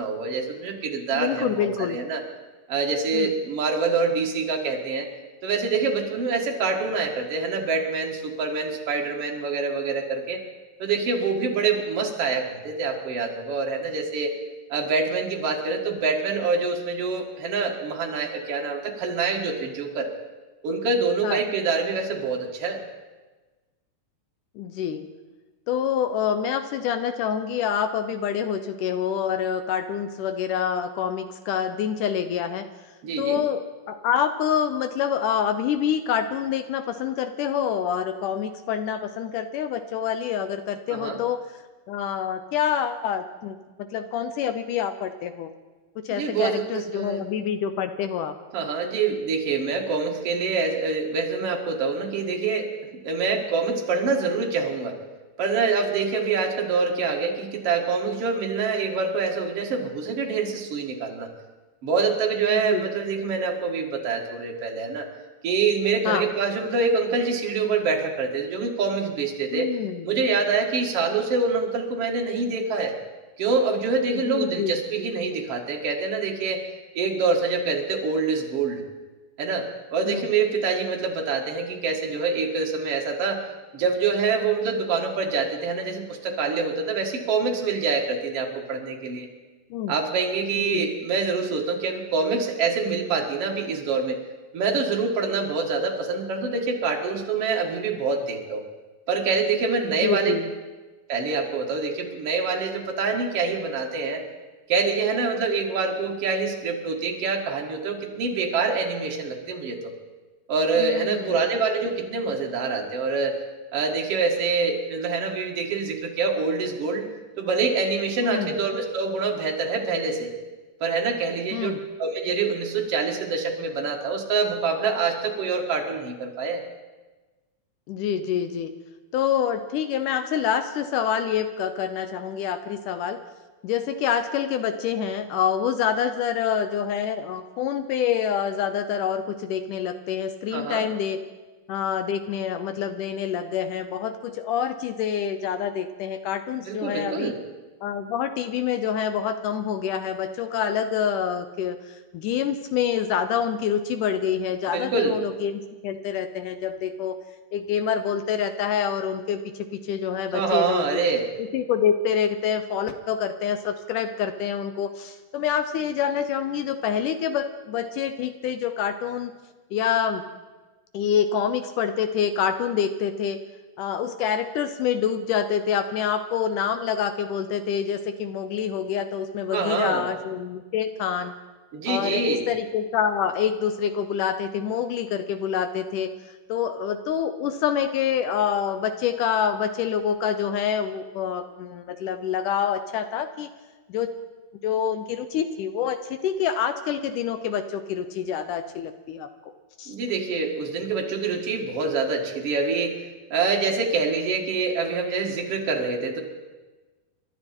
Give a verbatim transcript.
हुआ जैसे उसमें जो किरदार हैं बिल्कुल, बहुत सारे, बिल्कुल। है ना? अ, जैसे हुँ। मार्वल और डीसी का कहते हैं, तो वैसे देखिए बचपन में ऐसे कार्टून आया करते हैं, है ना? बैटमैन, सुपरमैन, स्पाइडरमैन वगैरह-वगैरह करके, तो देखिए वो भी बड़े मस्त आया करते थे, आपको याद होगा और है ना जैसे अ, बैटमैन की बात करें तो बैटमैन और जो उसमें जो है ना महानाय क्या नाम था? खलनायक जो थे जोकर, उनका दोनों का ही हाँ। किरदार भी वैसे बहुत अच्छा है। जी। तो अ, मैं आपसे जानना चाहूँगी आप अभी बड़े हो चुके हो और कार्टून्स वग़ैरह, कॉमिक्स का दिन चले गया है। जी, तो जी। अ, आप अ, मतलब अ, अभी भी कार्टून देखना पसंद करते हो और कॉमिक्स पढ़ना पसंद करते हो बच्चों वाली? अगर करते हाँ, हो हाँ। तो अ, क्या उम, मतलब कौन-से अभी भी आप पढ़ते हो? कुछ जी, ऐसे बहुत हद तक कैरेक्टर्स जो तो है अभी भी जो पढ़ते हो आप? हाँ, हाँ। जी, देखिए मैं कॉमिक्स के लिए ऐस अ, वैसे मैं आपको बताऊँ ना कि देखिए मैं कॉमिक्स पढ़ना ज़रूर चाहूँगा। पर ना अब देखिए अभी आज का दौर क्या आ गया कि किता कॉमिक्स जो है मिलना एक बार को ऐसा हो गया जैसे भूसे के ढेर से सुई निकालना। बहुत हद तक जो है जी। मतलब देखिए मैंने आपको अभी बताया थोड़ी देर पहले, है ना? कि मेरे घर के हाँ। पास जो मतलब एक अंकल जी सीढ़ियों पर बैठा करते थे, जो कि कॉमिक्स बेचते थे। हुँ। मुझे याद आया कि सालों से उन अंकल को मैंने नहीं देखा है। क्यों? अब जो है देखिए जी, लोग जी। दिलचस्पी ही नहीं दिखाते हैं। कहते हैं ना देखिए एक दौर था जब कहते थे ओल्ड इज़ गोल्ड, है ना? और देखिए हुँ। मेरे पिताजी मतलब बताते हैं कि कैसे जो है एक समय ऐसा था जब जो है वो मतलब दुकानों पर जाते थे, है ना? जैसे पुस्तकालय होता था वैसे ही कॉमिक्स मिल जाया करती थी आपको पढ़ने के लिए। हुँ। आप कहेंगे जी। कि मैं ज़रूर सोचता हूँ कि अगर कॉमिक्स ऐसे मिल पाती ना अभी इस दौर में, मैं तो ज़रूर पढ़ना बहुत ज़्यादा पसंद करता हूँ। देखिए कार्टून्स तो मैं अभी भी बहुत देखता हूँ। पर कह लीजिए देखिए मैं नए जी, वाले जी। पहले आपको बताऊँ देखिए नए वाले जो पता नहीं क्या ही बनाते हैं। कह लीजिए है ना मतलब एक बार को क्या ही स्क्रिप्ट होती है, क्या कहानी होती है और कितनी बेकार एनिमेशन लगती है मुझे तो। और है ना हुँ। पुराने वाले जो कितने मज़ेदार आते हैं और अ, देखिए वैसे मतलब है ना अभी देखिए ज़िक्र किया ओल्ड इज़ गोल्ड तो भले ही एनिमेशन आज के हुँ। दौर में सौ गुना बेहतर है पहले से। पर है ना कह लीजिए जो हुँ। टॉम एंड जेरी उन्नीस सौ चालीस के दशक में बना था, उसका मुकाबला आज तक कोई और कार्टून नहीं कर पाया है। जी, जी, जी। तो ठीक है, मैं आपसे लास्ट सवाल ये क करना चाहूँगी, आखिरी सवाल। जैसे कि आजकल के बच्चे हैं अ, वो ज़्यादातर अ, जो है अ, फ़ोन पे अ, ज़्यादातर और कुछ देखने लगते हैं, हाँ, स्क्रीन हाँ। टाइम दे अ, देखने मतलब देने लग गए हैं, बहुत कुछ और चीज़ें ज़्यादा देखते हैं। कार्टून्स जो बिल्कुल, है अभी बिल्कुल। अ, बहुत टीवी में जो है बहुत कम हो गया है। बच्चों का अलग अ, क गेम्स में ज़्यादा उनकी रुचि बढ़ गई है। ज़्यादातर बिल्कुल। वो लोग गेम्स ही खेलते रहते हैं, जब देखो एक गेमर बोलते रहता है और उनके पीछे-पीछे जो है हाँ, बच्चे हाँ, लोग अरे! उसी को देखते रहते हैं, फ़ॉलो करते हैं, सब्सक्राइब करते हैं उनको। तो मैं आपसे ये जानना चाहूँगी जो पहले के ब बच्चे ठीक थे जो कार्टून या ये कॉमिक्स पढ़ते थे, कार्टून देखते थे अ, उस कैरेक्टर्स में डूब जाते थे, अपने आप को नाम लगा के बोलते थे, जैसे कि मोगली हो गया तो उसमें हाँ, बगीरा, हाँ। श शेर खान जी, और इस जी। तरीके का एक-दूसरे को बुलाते थे, मोगली करके बुलाते थे। तो अ, तो उस समय के अ, बच्चे का बच्चे लोगों का जो है वो अ, उम, मतलब लगाव अच्छा था कि जो जो उनकी रुचि थी, वो अच्छी थी कि आजकल के दिनों के बच्चों की रुचि ज़्यादा अच्छी लगती है आपको? जी देखिए, उस दिन के बच्चों की रुचि बहुत ज़्यादा अच्छी थी। अभी अ, जैसे कह लीजिए कि अभी हम जैसे ज़िक्र कर रहे थे तो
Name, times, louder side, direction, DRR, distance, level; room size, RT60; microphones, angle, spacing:
voice 1, 0.0-2.2 2.7-5.1 5.4-10.4 10.8-14.3 14.7-20.1 20.6-22.8 33.0-33.4 40.9-41.2 46.2-47.2 48.5-55.0 55.4-61.3 61.8-65.1 65.4-69.7 70.0-72.9 73.4-76.6 76.9-78.8 79.4-83.4 83.7-89.3 89.9-94.2 94.5-98.6 99.1-100.4 101.1-104.2 104.7-109.9 110.5-113.4 113.7-117.1 117.4-120.3 120.8-126.6 140.5-140.9 146.6-147.4 154.7-155.2 160.3-161.3 179.5-180.0 181.7-182.5 199.9-203.0 203.3-206.2, right 4 dB, 50° right, 1 dB, 2.5 m, -25 dB
voice 2, 1.1-2.0 3.1-3.3 21.2-21.4 24.6-25.1 25.7-32.7 33.2-33.6 33.9-41.4 41.9-43.6 43.9-45.5 46.1-48.3 62.5-62.9 66.1-66.2 69.5-70.1 74.3-74.7 80.1-80.3 89.7-89.9 90.6-90.8 100.0-100.5 110.8-111.3 118.2-118.5 121.5-121.8 127.9-128.7 129.1-133.2 133.6-141.2 141.7-147.3 147.8-157.2 157.5-159.4 159.8-161.0 161.4-169.3 169.7-170.2 170.9-173.4 173.8-181.3 181.9-186.1 186.5-193.5 193.9-194.1 194.6-199.3 199.8-199.9, left 8 dB, 75° left, 9 dB, 2.1 m, -26 dB
27.5 x 12.0 x 4.4 m, 1.2 s
omnidirectional pair, 4.0 m